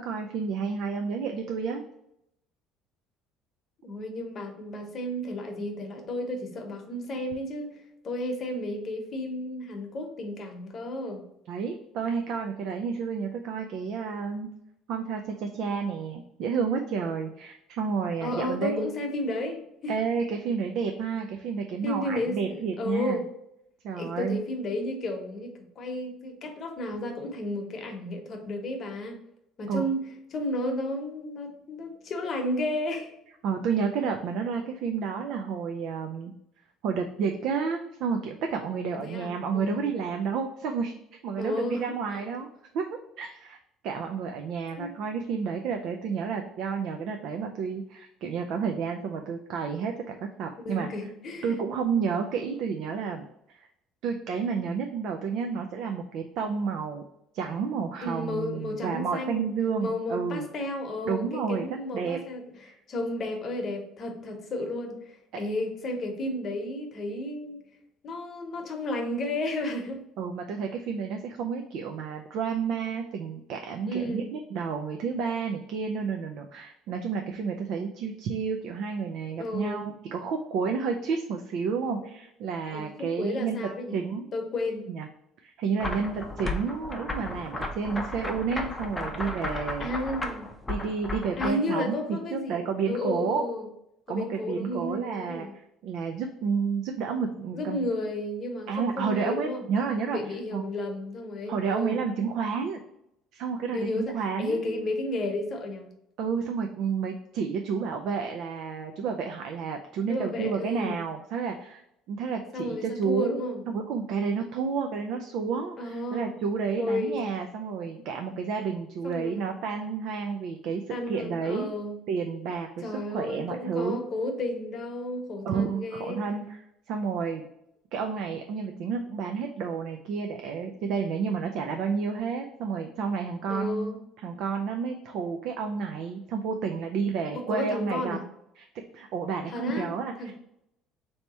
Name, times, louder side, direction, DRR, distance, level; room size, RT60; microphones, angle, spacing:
voice 1, 0.0-1.8 11.5-14.5 14.9-18.9 19.9-23.2 23.8-24.4 29.7-29.8 33.4-36.3 36.8-40.9 41.2-42.5 42.7-43.6 43.8-50.9 51.4-53.3 53.5-53.7 54.0-57.0 57.3-60.4 61.0-61.7 61.9-62.2 70.2-84.3 84.9-85.1 85.4-89.9 90.7-92.0 92.3-93.4 94.1-97.8 98.7-100.2 100.5-100.6 101.5-102.8 103.3-104.8 106.2-111.8 112.1-113.4 113.7-121.7 122.1-124.0 125.4-126.6 126.9-127.4 127.9-138.2 138.6-140.3, right 5 dB, 65° right, 4 dB, 0.4 m, -30 dB
voice 2, 3.8-11.2 18.2-19.9 21.8-23.2 23.9-29.2 29.6-30.0 30.3-33.1 38.9-39.9 41.4-42.2 44.8-45.0 50.6-51.6 58.0-59.5 59.8-67.6 68.0-70.0 73.9-74.3 79.4-79.8 81.9-82.1 82.7-84.0 84.3-84.9 89.8-90.5 91.4-93.7 94.1-95.5 97.5-99.7 100.1-102.0 103.7-105.9 110.1-110.9 112.5-113.6 115.8-116.3 116.8-117.3 119.0-119.6 120.9-122.0 122.8-126.2 133.5-134.0 137.3-138.2 139.5-139.9 140.2-140.3, left 1 dB, 40° left, 3 dB, 0.9 m, -32 dB
sound 1, 85.8-91.5, left 2 dB, 15° left, 0.6 m, -34 dB
3.4 x 2.8 x 4.1 m, 0.81 s
cardioid pair, 115°, 0 cm